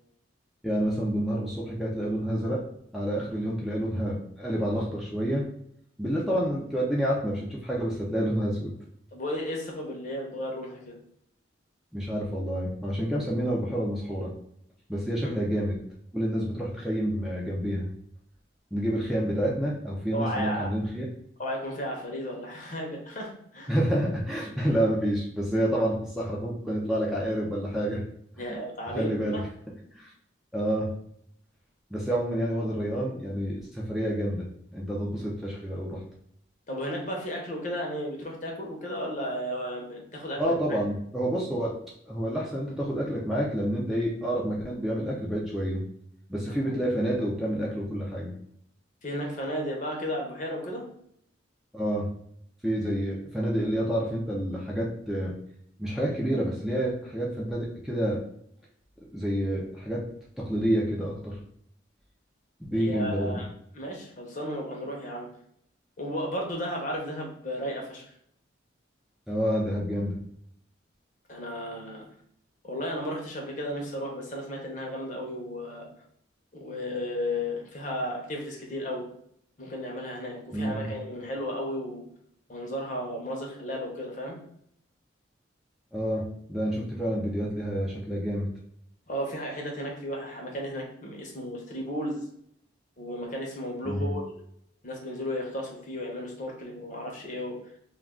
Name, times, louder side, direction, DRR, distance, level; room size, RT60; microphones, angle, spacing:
voice 1, 0.6-2.6 2.9-5.4 6.0-8.7 11.9-14.3 14.9-15.7 16.1-17.9 18.7-21.0 23.7-28.0 28.4-28.5 29.0-29.4 29.9-30.1 30.5-30.9 31.9-34.5 34.7-36.0 40.4-41.7 42.1-45.8 46.3-48.3 51.7-52.1 52.6-55.3 55.8-58.2 59.1-60.0 60.4-61.4 62.7-63.4 69.3-70.2 80.5-80.9 85.9-86.2 86.5-88.5 93.8-94.1, equal, ahead, -5 dB, 0.4 m, -28 dB
voice 2, 9.1-11.0 20.1-20.7 21.4-23.7 28.4-29.4 36.7-40.5 49.0-50.8 62.8-63.5 63.7-65.3 66.0-68.1 71.3-72.0 72.6-75.9 76.5-79.1 79.6-82.0 82.5-84.4 89.1-92.2 93.0-94.2 94.8-97.6, equal, 40° left, 0 dB, 0.7 m, -34 dB
2.3 x 2.3 x 3.5 m, 0.70 s
head